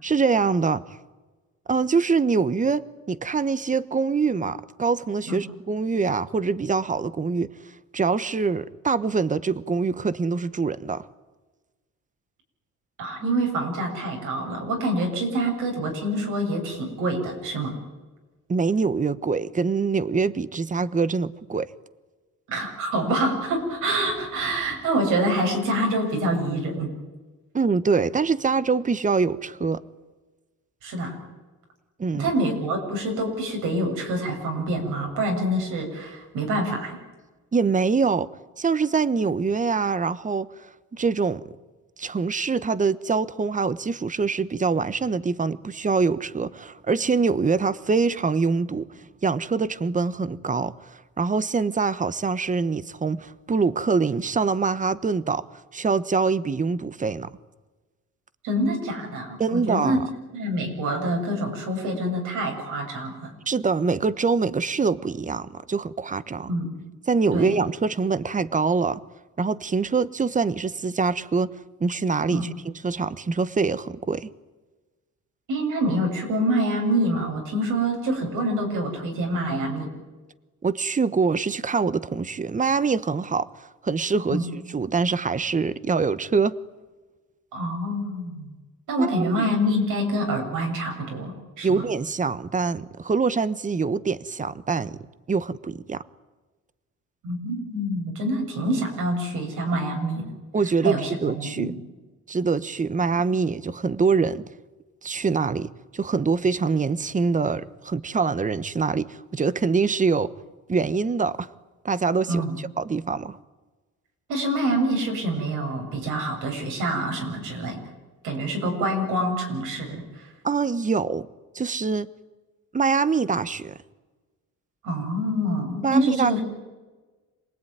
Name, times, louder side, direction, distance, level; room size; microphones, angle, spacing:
voice 1, 0.0-0.8 1.7-7.5 7.9-11.0 18.5-21.7 27.5-29.8 32.0-32.3 37.5-38.3 38.6-40.5 40.9-41.4 42.0-48.9 49.2-55.4 55.7-57.3 59.4-60.0 63.5-66.5 67.1-69.0 69.4-71.5 71.8-72.5 72.8-74.3 80.6-83.5 83.8-86.6 89.0-89.5 91.6-95.0 95.3-96.0 100.5-101.7 102.3-104.4 105.0-110.3 110.7-111.5 111.8-113.4 120.4-121.3 121.5-122.1 122.7-123.8 125.8-126.3, right 4 dB, 25° right, 1.1 m, -24 dB
voice 2, 13.0-17.8 22.5-26.9 30.8-31.2 32.1-37.0 58.4-60.0 60.3-63.3 66.5-66.7 67.3-67.5 72.3-72.4 75.5-79.9 84.3-84.4 87.5-88.5 88.9-91.8 97.2-100.3 100.8-101.7 112.3-112.6 114.3-117.8 118.2-120.3 124.8-126.4, right 1 dB, 90° right, 7.3 m, -26 dB
27.0 x 19.5 x 9.5 m
cardioid pair, 90°, 30 cm